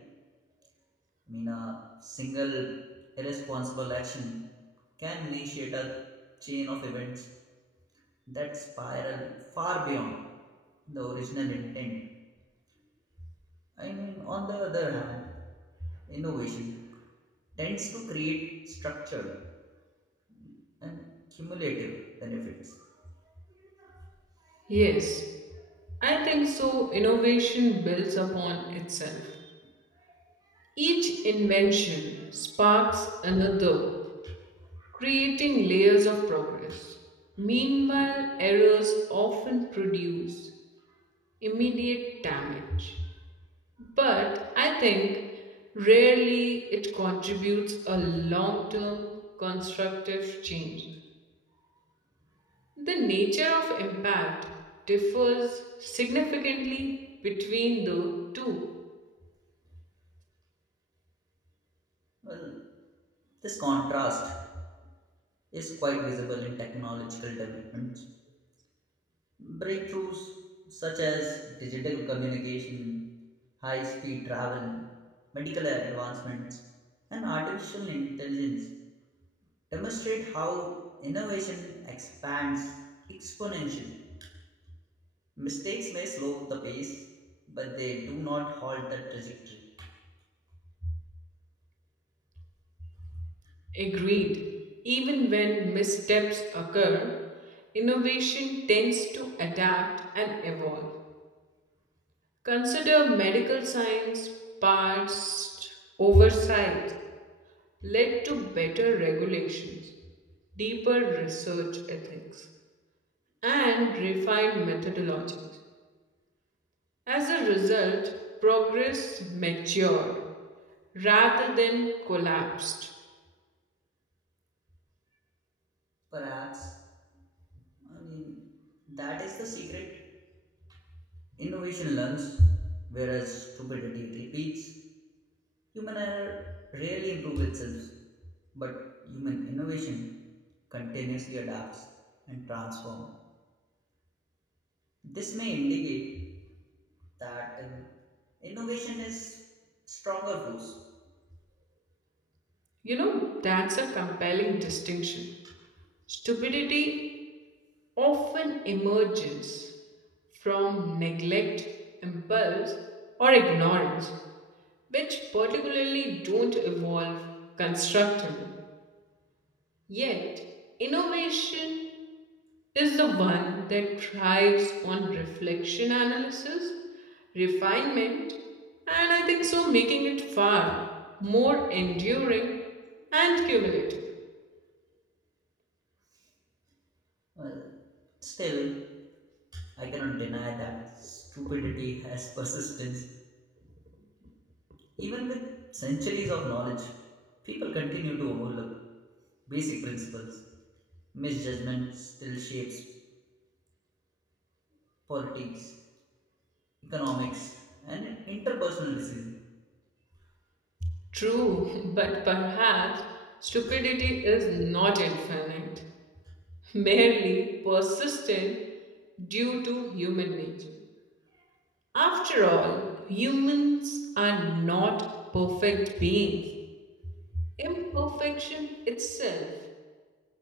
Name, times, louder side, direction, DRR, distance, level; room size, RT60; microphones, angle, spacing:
voice 1, 1.3-2.8 3.2-4.4 5.0-5.9 6.4-7.3 8.3-10.2 10.9-12.1 13.8-15.3 16.1-16.9 17.6-19.3 20.4-21.1 21.3-22.9 23.6-24.0 24.5-24.7 29.0-29.5 30.1-30.2 30.5-30.6 32.3-32.4 34.2-34.4 34.8-34.9 55.8-55.9 62.2-62.5 63.4-64.4 65.5-68.0 69.4-70.3 70.7-73.1 73.6-74.8 75.3-76.6 77.1-78.7 79.7-82.7 83.1-84.0 84.2-84.3 85.4-87.0 87.5-89.9 126.1-126.7 127.8-128.4 128.9-130.0 131.4-132.5 132.9-134.7 135.7-136.4 136.7-137.9 138.5-138.8 139.0-140.1 140.7-141.8 142.3-143.1 145.0-146.1 147.2-147.8 148.4-149.4 149.9-150.7 155.4-155.5 187.4-187.7 188.2-188.8 189.5-193.0 194.2-194.3 195.0-196.9 197.4-198.8 199.5-200.4 201.1-202.8 205.1-205.7 206.8-209.4 213.5-213.8, right 1 dB, 25° right, 1 dB, 3.7 m, -34 dB
voice 2, 24.7-25.2 26.0-29.3 30.8-33.9 34.9-36.9 37.4-40.5 41.4-43.0 43.8-45.1 45.7-50.9 52.8-54.4 54.9-56.9 57.2-58.7 93.7-94.4 94.8-97.1 97.7-100.9 102.4-104.3 104.6-105.7 106.0-106.9 107.8-109.8 110.6-112.4 113.4-115.4 117.1-118.1 118.4-120.2 120.9-122.7 152.8-155.3 156.1-157.0 158.0-159.7 160.4-161.6 162.0-162.8 163.2-164.1 164.9-167.2 167.6-168.6 169.9-170.3 170.8-171.9 172.7-176.8 177.3-178.3 178.9-180.8 181.2-182.5 183.1-184.0 211.1-213.0 213.4-215.7 216.7-218.6 219.2-220.6 221.9-225.1 225.3-226.5 227.6-229.7, right 2 dB, 45° right, 5 dB, 4.8 m, -26 dB
26.5 x 25.0 x 8.4 m, 1.4 s
head